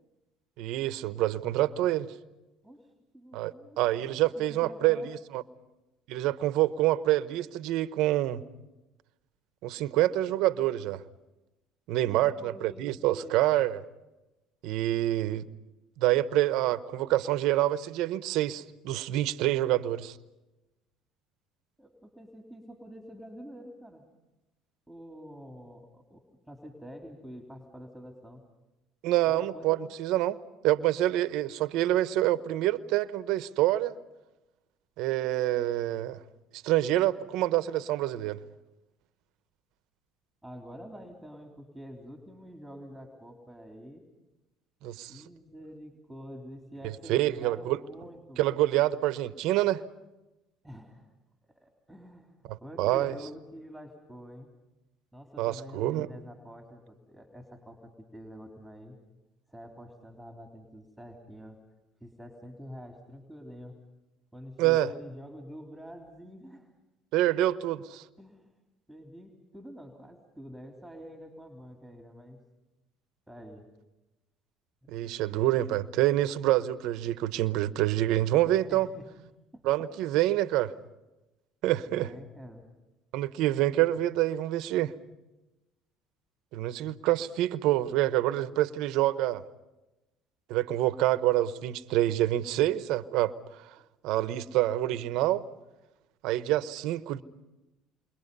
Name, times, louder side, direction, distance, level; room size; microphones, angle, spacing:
voice 1, 0.6-2.1 3.3-5.4 6.1-8.4 9.6-11.0 11.9-13.8 14.6-15.5 16.0-20.2 29.0-30.4 30.6-33.9 35.0-36.2 36.5-38.4 44.8-45.2 46.8-47.8 48.4-49.8 52.5-53.1 55.4-56.1 64.6-64.9 67.1-68.0 74.9-78.9 79.6-80.7 81.6-82.1 83.1-84.9 86.5-89.4 90.5-93.3 94.0-95.4 96.2-97.2, right 14 dB, 75° right, 1.0 m, -27 dB
voice 2, 3.1-5.1 12.1-13.4 21.8-24.0 24.9-28.4 29.2-29.8 40.4-44.0 45.1-48.4 50.6-51.1 51.5-54.5 55.1-59.0 59.5-61.6 62.0-63.8 64.3-66.7 68.2-68.5 68.9-72.4 73.3-73.6 74.8-75.7 78.7-79.1 79.5-79.9 81.9-82.6, equal, ahead, 3.5 m, -47 dB
29.0 x 23.5 x 5.5 m
supercardioid pair, 85°, 0 cm